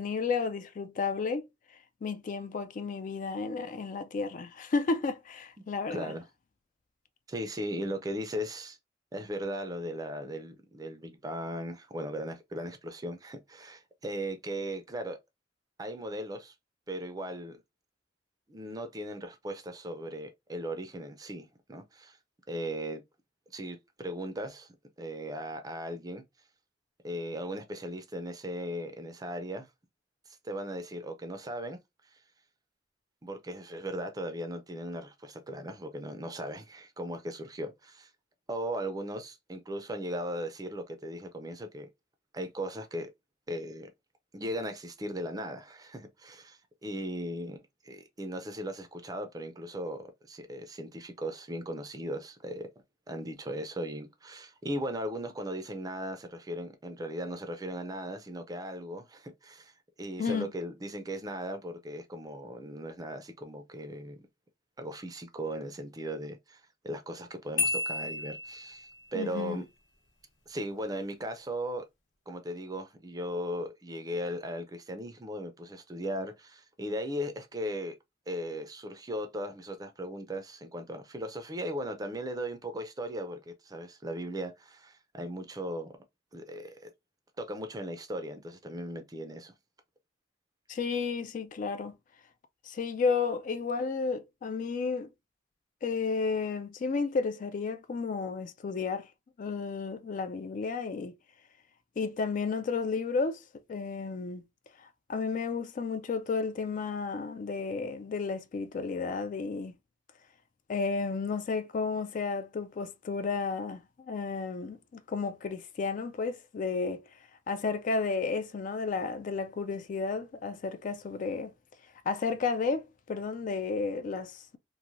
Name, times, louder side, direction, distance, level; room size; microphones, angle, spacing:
voice 1, 0.0-1.5 2.0-6.1 60.2-60.5 69.1-69.6 90.7-92.0 92.6-95.1 95.8-99.1 99.4-101.1 102.0-103.4 103.7-104.4 104.8-109.7 110.7-117.0 117.5-121.5 122.1-124.6, left 4 dB, 45° left, 0.3 m, -32 dB
voice 2, 5.9-6.2 7.3-8.8 9.1-15.2 15.8-16.5 16.9-17.6 18.5-22.2 22.5-23.0 23.5-24.7 25.0-26.2 27.0-29.7 30.3-31.8 33.2-38.1 38.5-41.9 42.3-43.1 43.5-43.9 44.3-47.6 47.8-52.7 53.1-59.7 60.0-64.2 64.8-69.6 70.5-71.8 72.3-77.9 78.3-85.9 86.3-86.9 87.4-89.5, equal, 20° right, 0.5 m, -37 dB
Marimba xylophone, 67.6-69.0, left 4 dB, 80° left, 1.0 m, -32 dB
3.1 x 2.6 x 2.5 m
head